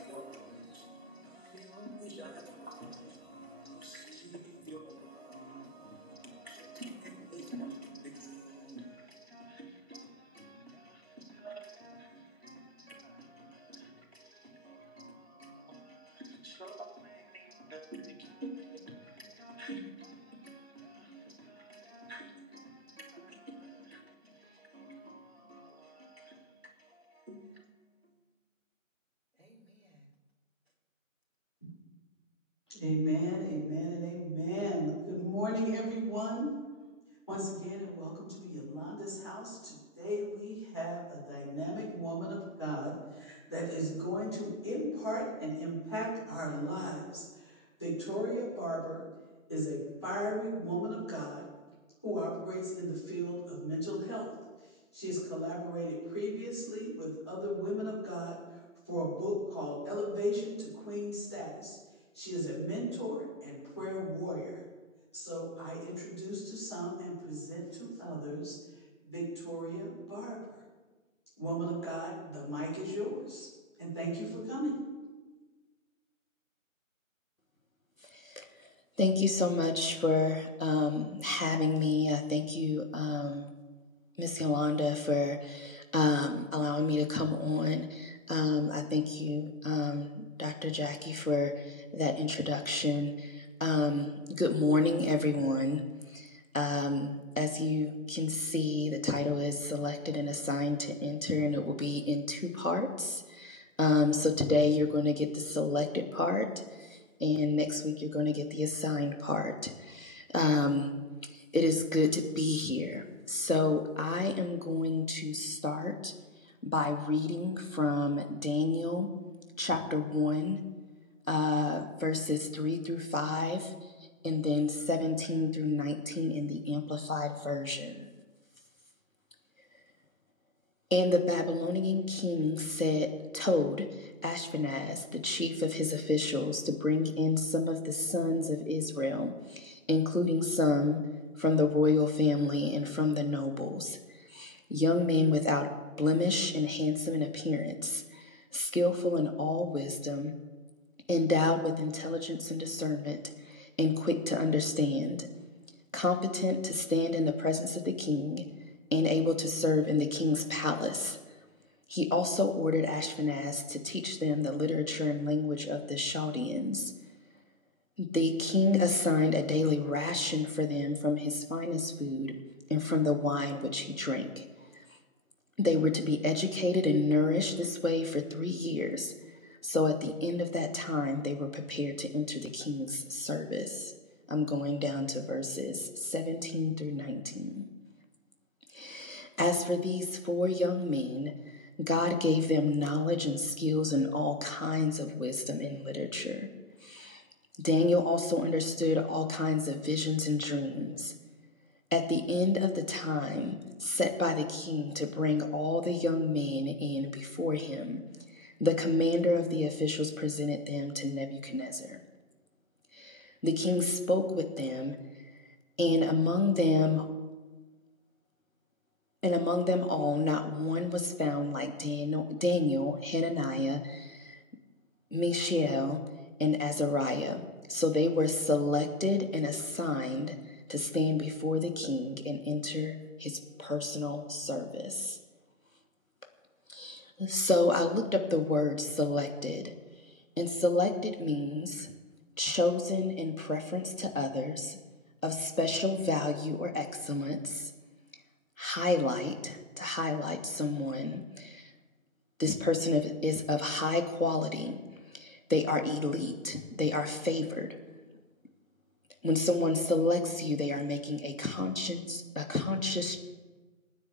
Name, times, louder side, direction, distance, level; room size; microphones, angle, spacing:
voice 1, 0.0-28.2 29.4-30.1, right 1 dB, 50° right, 3.4 m, -49 dB
voice 2, 32.7-36.5 37.3-49.0 49.5-51.4 52.0-54.3 54.6-61.8 62.1-64.6 65.1-68.5 69.0-70.4 71.4-73.5 73.8-74.7, equal, 20° left, 7.1 m, -36 dB
voice 3, 78.1-78.4 79.0-83.5 84.2-94.1 94.4-95.8 96.1-110.9 111.3-116.1 116.6-119.1 119.6-120.6 121.3-123.7 124.2-128.1 130.9-133.1 133.3-141.0 141.4-145.7 146.0-150.3 151.1-155.3 155.9-158.4 158.9-161.2 161.9-166.9 168.0-172.3 172.7-174.4 174.7-174.8 175.6-179.1 179.4-183.9 184.3-187.7 188.7-196.5 196.8-197.2 197.6-201.1 201.9-208.0 208.3-212.0 212.9-215.0 215.8-217.0 219.2-224.4 225.1-226.0 226.4-235.2 236.7-239.7 240.4-241.9 242.4-244.8 245.2-247.7 248.6-251.7 252.4-254.8 255.1-257.7 259.2-263.2, left 3 dB, 75° left, 2.8 m, -30 dB
17.0 x 9.6 x 8.3 m
figure-of-eight pair, 180°, 41 cm